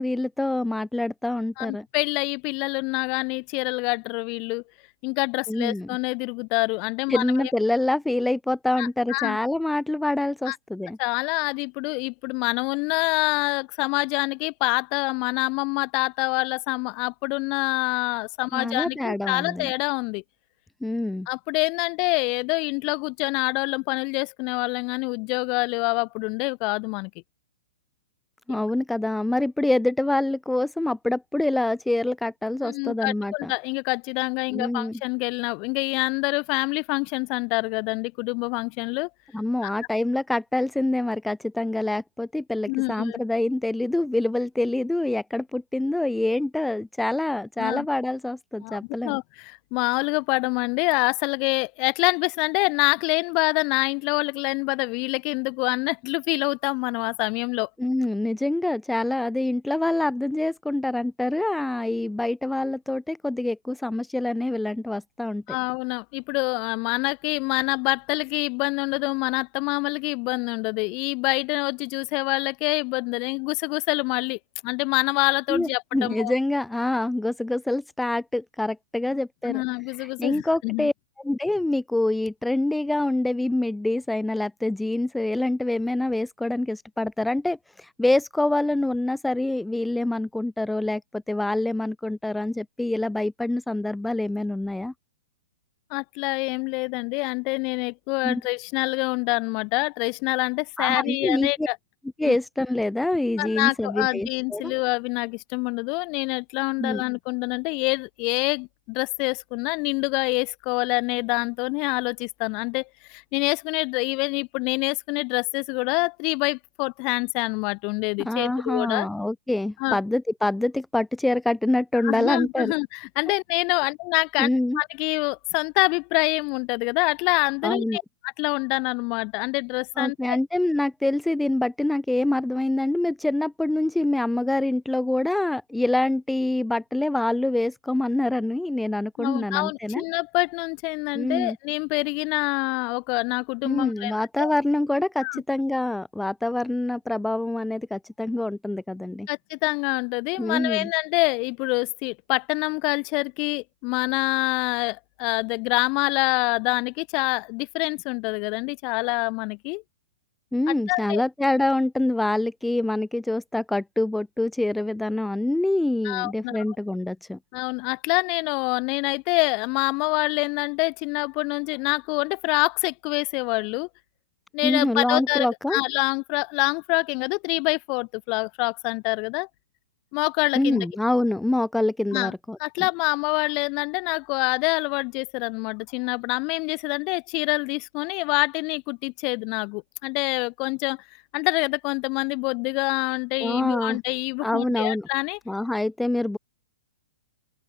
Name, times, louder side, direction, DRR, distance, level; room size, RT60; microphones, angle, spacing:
voice 1, 0.0-1.9 5.5-5.9 7.1-11.0 18.5-19.7 20.8-21.3 28.5-33.5 34.5-35.0 39.3-49.2 57.8-65.4 75.5-79.6 80.0-80.9 81.2-94.9 98.2-98.4 100.8-101.7 102.2-104.7 106.8-107.0 118.2-122.7 124.4-124.8 127.6-128.0 130.0-140.0 141.1-141.6 143.6-149.3 150.4-150.9 160.5-167.4 174.6-175.8 180.6-182.6 193.4-194.0 194.4-195.1 195.5-196.4, left 2 dB, 5° left, 0.3 m, -25 dB
voice 2, 1.6-4.6 5.0-7.5 8.8-9.4 10.5-10.6 11.0-20.2 21.3-27.1 28.5-28.6 32.6-39.1 39.6-39.7 42.7-43.2 47.6-47.9 48.6-48.8 49.0-57.7 65.5-76.3 79.4-80.9 95.9-101.8 102.2-102.4 103.4-119.1 119.8-120.0 121.9-124.5 124.7-130.4 139.2-144.5 145.2-145.4 149.3-159.8 160.7-161.2 166.0-166.6 167.5-173.9 174.5-179.5 180.1-180.9 182.1-182.3 182.6-191.0 191.3-195.4, left 31 dB, 35° left, 1.0 m, -26 dB
open air
hypercardioid pair, 145°, 0 cm